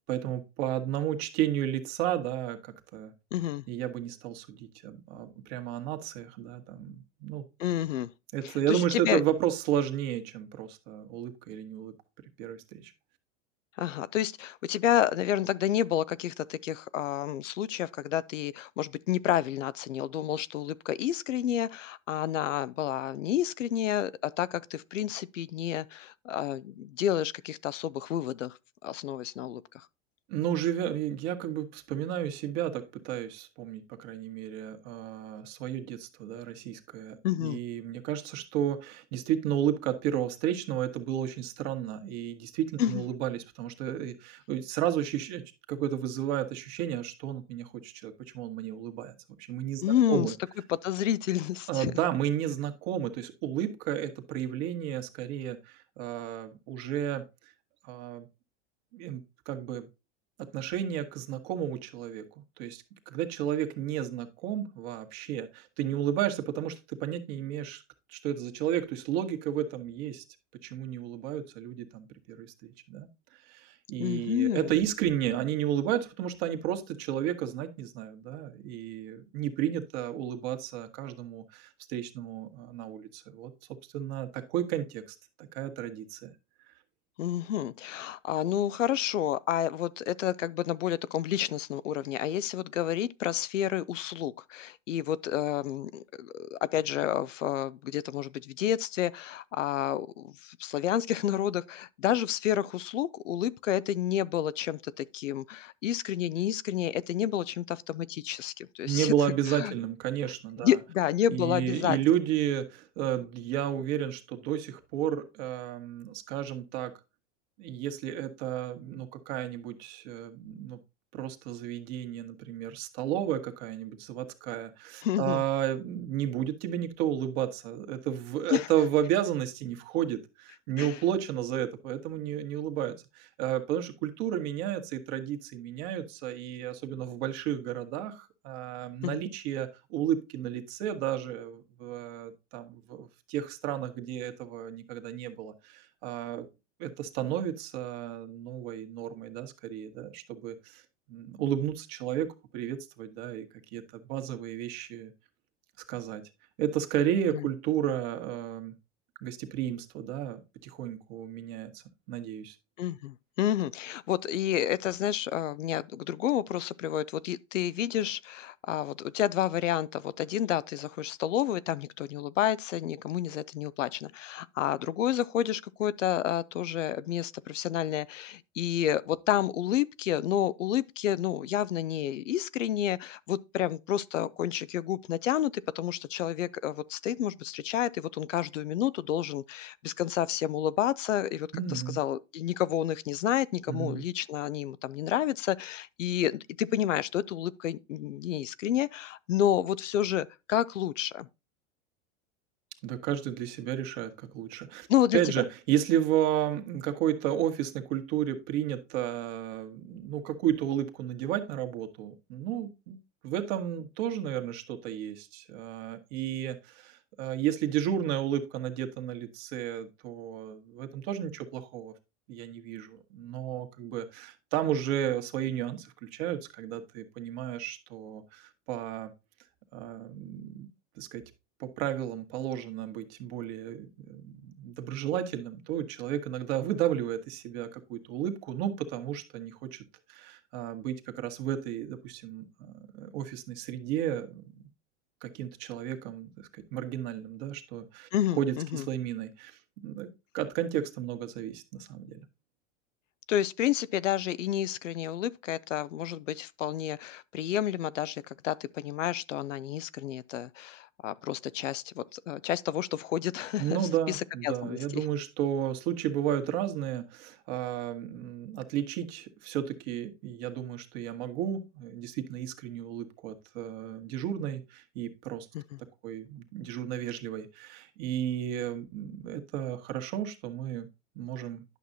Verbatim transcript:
Поэтому по одному чтению лица, да, как-то Мгм. я бы не стал судить об а, прямо о нациях, да, там. Ну, Мгм. это, я То есть у думаю, что это тебя вопрос сложнее, чем просто улыбка или не улыбка при первой встрече. Ага, то есть у тебя, наверно, тогда не было каких-то таких, ам, случаев, когда ты, может быть, неправильно оценил, думал, что улыбка искренняя, а она была неискренняя, а так как ты, в принципе, не, а, делаешь каких-то особых выводов, основываясь на улыбках. Ну, живя и я как бы вспоминаю себя, так пытаюсь вспомнить, по крайней мере, а, свое детство, да, российское. Мгм. И мне кажется, что действительно улыбка от первого встречного- это было очень странно. И действительно не Мгм. улыбались, потому что, э, ведь сразу ощуща ч какое-то вызывает ощущение: "А что он от меня хочет, человек? Почему он мне улыбается? Вообще мы не М, с знакомы". такой А, подозрительностью. да, мы не знакомы. То есть улыбка- это проявление скорее, а, уже, а, эм, как бы отношения к знакомому человеку. То есть, когда человек не знаком вообще, ты не улыбаешься, потому что ты понятия не имеешь, к что это за человек. То есть логика в этом есть, почему не улыбаются люди там при первой встрече, да. И это Мгм. искренне. Они не улыбаются, потому что они просто человека знать не знают, да, и не принято улыбаться каждому встречному, а, на улице. Вот, собственно, такой контекст, такая традиция. Мгм. А, ну хорошо, а вот это как бы на более таком личностном уровне. А если вот говорить про сферы услуг и вот, эм, э, опять же, в где-то, может быть, в детстве, а, в славянских народах, даже в сферах услуг улыбка- это не было чем-то таким искренне, неискренне, это не было чем-то автоматическим. То Не есть было это обязательным, конечно, не да. да, не было И и обязательным. люди, э, я уверен, что до сих пор, эм, скажем так, если это, ну, какая-нибудь, э, ну, просто заведение, например, столовая какая-нибудь заводская, Мгм. а, не будет тебе никто улыбаться. Это в это в обязанности не входит, не уплочено за это, поэтому не не улыбаются. Э, потому что культура меняется и традиции меняются, и особенно в больших городах, а, Мгм. наличие улыбки на лице даже в там в в тех странах, где этого никогда не было, а, это становится новой нормой, да, скорее, да, чтобы, м, улыбнуться человеку, поприветствовать, да, и какие-то базовые вещи сказать. Это скорее М. культура, а, гостеприимства, да, потихоньку меняется, надеюсь. Мгм, мгм. Вот и это, знаешь, а, меня к другому вопросу приводит. Вот и ты видишь, а, вот у тя два варианта. Вот один, да, ты заходишь в столовую, там никто не улыбается, никому ни за это не уплачено. А другой- заходишь в какое-то, а, тоже место профессиональное, и вот там улыбки, но улыбки, ну, явно не искренние, вот прям просто кончики губ натянуты, потому что человек, э, вот стоит, может быть, встречает, и вот он каждую минуту должен без конца всем улыбаться. И вот, как ты Мгм. сказал, и никого он их не знает, никому Мгм. лично они ему там не нравятся. И и ты понимаешь, что эта улыбка н не искренняя, но вот всё же как лучше? Да каждый для себя решает, как лучше. Ну, вот для Опять тебя. же, если в, м, какой-то офисной культуре принято, ну, какую-то улыбку надевать на работу, ну, в этом тоже, наверно, что-то есть. А, и, а, если дежурная улыбка надета на лице, то в этом тоже ничего плохого я не вижу. Но как бы там уже свои нюансы включаются, когда ты понимаешь, что по, ам, так сказать, по правилам положено быть более, м, доброжелательным, то человек иногда выдавливает из себя какую-то улыбку, ну, потому что не хочет, а, быть как раз в этой, допустим, а, офисной среде каким-то человеком, так сказать, маргинальным, да, что Мгм, ходит с мгм. кислой миной. М, от контекста много зависит на самом деле. То есть, в принципе, даже и неискренняя улыбка- это может быть вполне приемлемо, даже когда ты понимаешь, что она не искренняя, это, а, просто часть, вот, э, часть того, что входит в Ну да, список да, я обязанностей. думаю, что случаи бывают разные. А, м, отличить всё-таки, я думаю, что я могу, э, действительно искреннюю улыбку от, э, дежурной и просто Мгм. такой дежурно-вежливой. И, м, это хорошо, что мы можем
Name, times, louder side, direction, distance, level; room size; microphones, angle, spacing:
voice 1, 0.1-3.1 3.7-7.4 8.3-11.9 12.4-12.9 30.3-45.4 45.7-49.8 50.1-50.3 51.7-57.2 57.8-58.3 58.9-59.9 60.4-62.2 62.6-67.8 68.1-70.2 70.6-73.1 73.5-83.5 83.9-85.1 85.5-86.3 108.8-110.8 111.3-116.9 117.6-120.8 121.1-146.4 146.8-150.8 151.1-155.1 155.9-156.2 156.6-158.7 159.2-162.5 191.5-192.0 193.7-194.0 202.8-204.9 205.1-213.0 213.2-221.9 222.3-229.1 229.7-230.7 231.0-231.2 231.6-239.8 240.1-244.5 245.2-248.1 248.4-250.1 250.3-252.2 263.6-275.5 276.0-280.9 281.1-281.6, right 11 dB, 55° right, 1.6 m, -32 dB
voice 2, 3.3-3.6 7.6-8.1 8.4-9.2 13.8-28.6 28.8-29.9 37.2-37.6 42.8-43.0 49.8-50.3 50.7-51.9 74.0-74.7 87.2-109.1 109.5-109.7 110.6-112.0 125.0-125.4 128.5-128.7 130.8-130.9 139.0-139.2 157.3-157.5 162.8-201.3 204.9-205.3 248.1-248.8 253.3-263.8 264.1-265.0 275.5-275.8, left 11 dB, 85° left, 0.6 m, -30 dB
11.0 x 6.1 x 2.7 m
hypercardioid pair, 100°, 37 cm